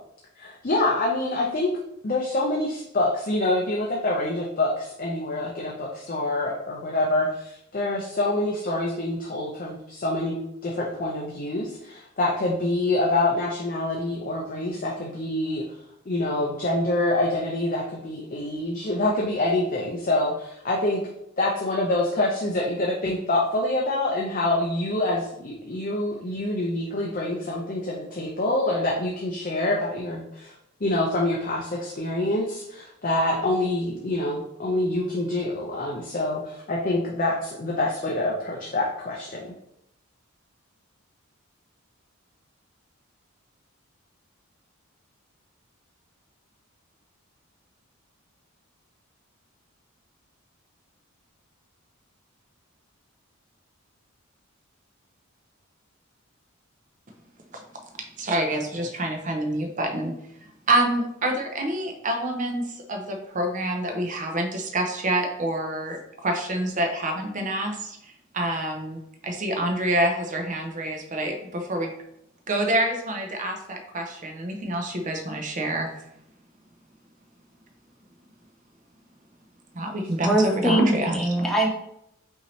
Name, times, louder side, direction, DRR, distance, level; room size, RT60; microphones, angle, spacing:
voice 1, 0.4-1.7 2.0-15.6 16.1-21.0 21.4-30.5 30.8-39.5, left 2 dB, 40° left, -3 dB, 0.6 m, -26 dB
voice 2, 58.2-60.1 60.7-71.9 72.5-75.9 79.7-81.1, right 1 dB, 40° right, 3 dB, 0.6 m, -27 dB
voice 3, 80.2-81.7, right 1 dB, ahead, 0 dB, 0.6 m, -22 dB
5.5 x 2.8 x 3.1 m, 0.77 s
head